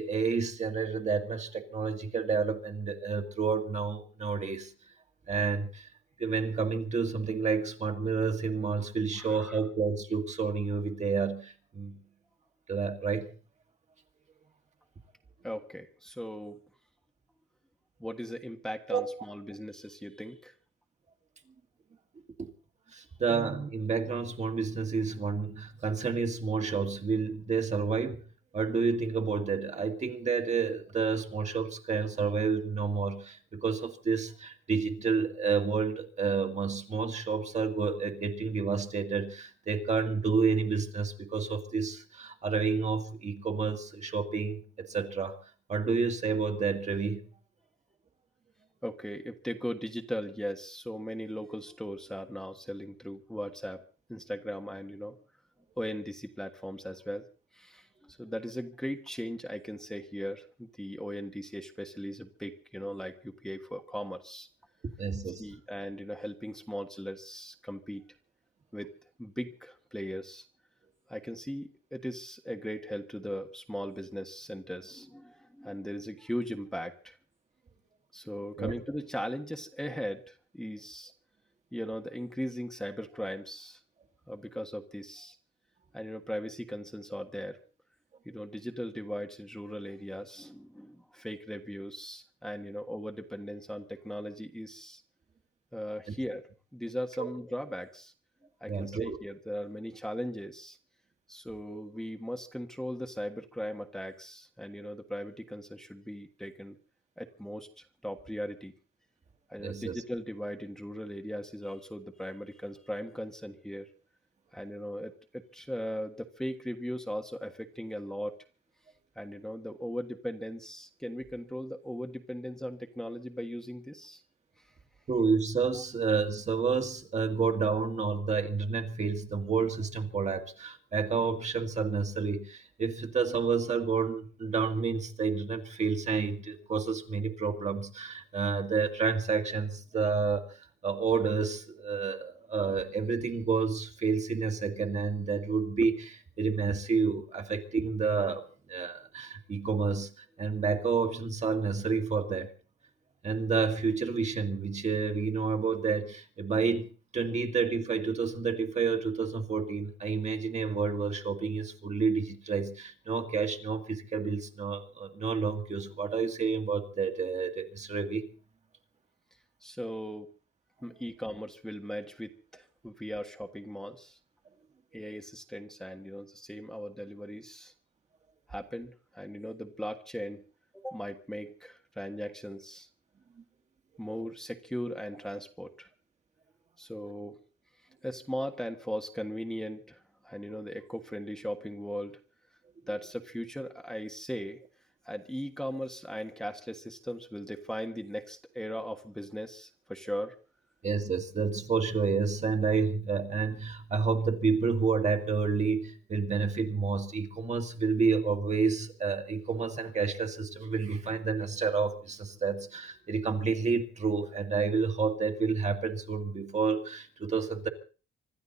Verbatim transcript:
A I is generated that much technological development uh, throughout now nowadays. And when coming to something like smart mirrors in malls will show how clothes looks on you with A R, mm, right? Okay, so what is the impact on small businesses, you think? The impact on small business is one concern is small shops. Will they survive? What do you think about that? I think that uh, the small shops can survive no more because of this digital uh, world. Uh, most small shops are go- uh, getting devastated. They can't do any business because of this arriving of e-commerce, shopping, et cetera. What do you say about that, Ravi? Okay, if they go digital, yes, so many local stores are now selling through WhatsApp, Instagram, and you know, O N D C platforms as well. So that is a great change, I can say here. The O N D C especially is a big, you know, like U P I for commerce. Yes, yes. See, and you know, helping small sellers compete with big players. I can see it is a great help to the small business centers, and there is a huge impact. So coming to the challenges ahead is, you know, the increasing cyber crimes uh, because of this, and you know, privacy concerns are there. You know, digital divides in rural areas, fake reviews, and you know, over dependence on technology is uh, here. These are some drawbacks I Yeah, can say true. here. There are many challenges. So we must control the cybercrime attacks, and you know the privacy concern should be taken at most top priority. And the Yes, yes. digital divide in rural areas is also the primary cons- prime concern here. And you know it it uh, the fake reviews also affecting a lot. And you know the over dependence. Can we control the over dependence on technology by using this? True, if servers, uh, servers uh, go down or the internet fails, the whole system collapse. Backup options are necessary. If the servers are gone down, means the internet fails and it causes many problems. Uh, the transactions, the uh, orders, uh, uh, everything goes fails in a second, and that would be very massive, affecting the uh, e-commerce. And backup options are necessary for that. And the future vision, which uh, we know about that by twenty thirty-five, twenty thirty-five or two thousand fourteen, I imagine a world where shopping is fully digitalized, no cash, no physical bills, no uh, no long queues. What are you saying about that, uh, mister Ravi? So mm, e-commerce will merge with V R shopping malls, A I assistants, and you know the same our deliveries happen. And you know the blockchain might make transactions more secure and transport. So a smart and fast, convenient, and you know the eco-friendly shopping world. That's the future, I say. And e-commerce and cashless systems will define the next era of business for sure. Yes, yes, that's for sure. Yes, and I uh, and I hope the people who adapt early will benefit most. E-commerce will be always uh, e-commerce and cashless system will define the next era of business. That's very completely true, and I will hope that will happen soon before two thousand thirty.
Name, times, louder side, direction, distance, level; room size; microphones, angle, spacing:
voice 1, 0.0-4.7 5.3-5.9 6.2-12.0 12.7-13.4 18.9-19.1 22.4-22.5 22.9-28.2 28.5-45.4 45.7-47.3 64.8-65.4 78.6-78.7 96.1-96.2 97.2-97.3 98.7-99.2 109.6-109.9 125.1-140.6 140.8-152.5 153.2-168.3 183.4-183.5 200.8-217.7, right 5 dB, 35° right, 2.0 m, -30 dB
voice 2, 9.2-9.6 15.4-16.6 18.0-20.6 48.8-53.8 54.1-55.1 55.8-57.3 57.5-64.5 65.2-68.0 68.7-68.9 69.2-70.5 71.1-77.2 78.1-81.1 81.7-83.8 84.3-85.4 85.9-87.6 88.2-95.0 95.7-98.1 98.6-100.8 101.3-106.8 107.2-108.7 109.5-113.9 114.5-118.3 119.1-124.2 124.6-124.7 169.6-170.3 170.8-174.2 174.9-177.7 178.5-180.4 180.7-182.9 184.0-185.9 186.8-187.4 188.0-192.2 192.9-194.6 195.0-200.4, equal, ahead, 1.5 m, -38 dB
25.5 x 13.0 x 4.2 m
cardioid pair, 135°, 20 cm